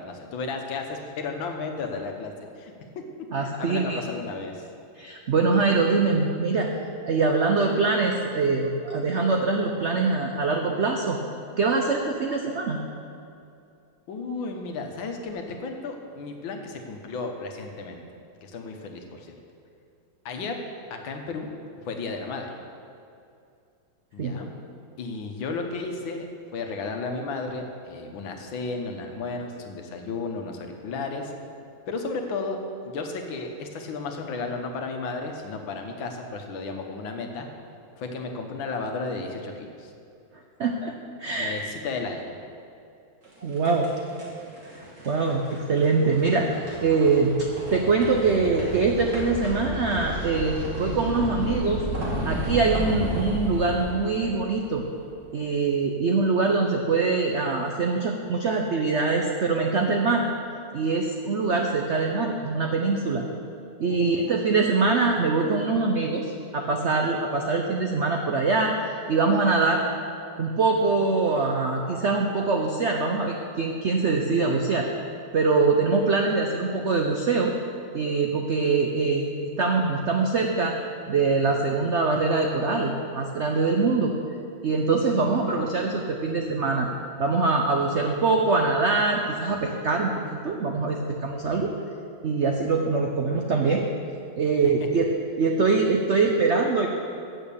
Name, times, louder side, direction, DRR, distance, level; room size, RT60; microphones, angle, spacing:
voice 1, 0.0-2.7 3.4-4.7 14.1-18.0 18.4-19.3 20.2-20.6 20.9-21.5 21.8-22.6 24.1-24.5 25.0-26.3 26.5-31.3 31.9-32.6 32.8-37.5 38.0-39.9 41.4-42.4 63.9-64.2 85.3-85.5 94.6-94.7, left 3 dB, 75° left, 3 dB, 1.7 m, -33 dB
voice 2, 3.3-4.0 5.0-6.7 7.0-11.2 11.6-12.8 24.2-24.3 40.6-40.9 41.2-41.5 43.4-43.9 45.0-46.5 46.8-51.8 52.2-54.8 55.3-60.3 60.7-63.2 63.8-66.2 66.5-68.7 69.1-69.8 70.4-74.9 75.3-77.5 77.9-79.3 79.6-80.7 81.1-84.1 84.6-86.9 87.2-91.7 92.2-93.8 94.4-95.0 95.4-96.9, right 4 dB, 90° right, 2 dB, 0.6 m, -23 dB
sound 1, 43.2-55.3, equal, 60° right, 3.3 m, -33 dB
8.6 x 7.1 x 7.0 m, 2.5 s
omnidirectional pair, 2.2 m